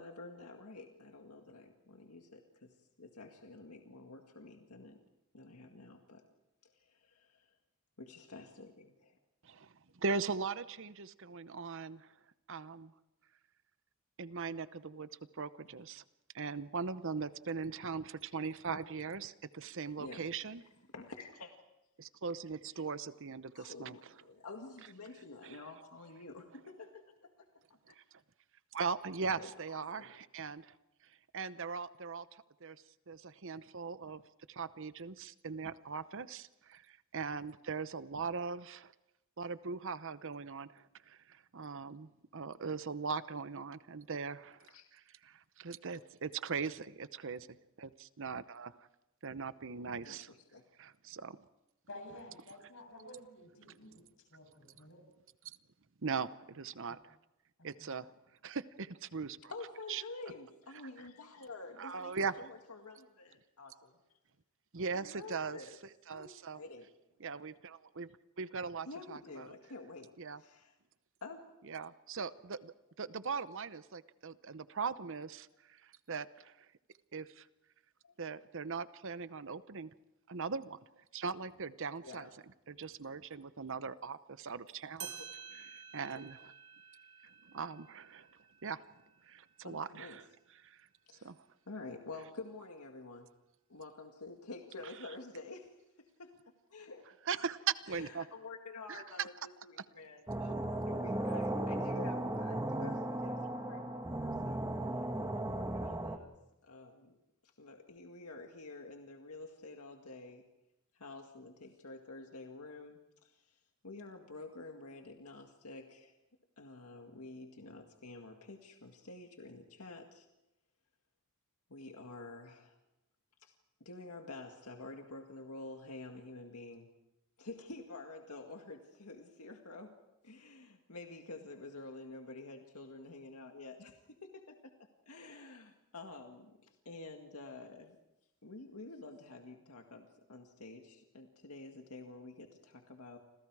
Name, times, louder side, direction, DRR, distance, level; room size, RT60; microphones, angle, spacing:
voice 1, 0.0-2.7 3.0-5.0 5.3-6.2 6.6-7.5 8.0-9.2 18.7-18.8 20.0-20.2 20.9-21.5 23.5-28.0 29.3-30.1 44.7-44.8 50.0-50.7 59.5-64.0 64.9-65.8 66.1-66.9 68.9-70.1 70.4-70.7 71.2-71.4 78.0-78.1 82.0-82.3 85.0-85.3 86.1-86.2 89.6-90.2 91.1-91.3 91.7-93.3 93.7-96.3 96.7-97.2 97.4-97.5 97.9-103.8 104.1-104.7 105.4-107.2 107.4-110.5 110.9-116.1 116.6-120.3 121.7-122.8 123.4-123.5 123.9-126.9 127.4-129.9 130.2-134.6 135.1-138.0 138.4-143.2, left 3 dB, 90° left, 3 dB, 2.0 m, -49 dB
voice 2, 9.4-12.1 12.5-12.9 14.2-15.1 15.3-16.0 16.3-20.6 22.0-24.0 25.4-25.7 28.0-28.1 28.7-30.7 31.3-32.3 32.6-32.8 33.1-34.2 34.5-38.9 39.4-47.5 47.8-48.9 49.2-50.3 50.8-51.4 53.7-53.8 56.0-57.2 57.6-58.1 58.4-59.4 59.9-60.0 61.8-62.4 64.7-65.6 66.1-66.6 67.2-68.1 68.4-69.5 70.2-70.4 71.7-72.7 73.0-76.6 77.1-77.5 78.2-79.9 80.3-80.8 81.1-82.3 82.7-85.1 85.5-86.5 87.4-88.3 88.6-88.8 89.3-90.2 90.6-90.8 91.2-91.4 97.3-98.2 98.9-99.3, right 5 dB, 60° right, 14 dB, 0.8 m, -40 dB
voice 3, 51.9-54.0 54.3-55.1 57.6-57.9, left 1 dB, 60° left, 3 dB, 7.9 m, -52 dB
sound 1, 84.7-84.8 85.0-90.1, right 9 dB, 90° right, 4.1 m, -52 dB
sound 2, 100.3-106.2, right 1 dB, 15° right, 1.4 m, -36 dB
30.0 x 26.5 x 4.8 m, 0.91 s
head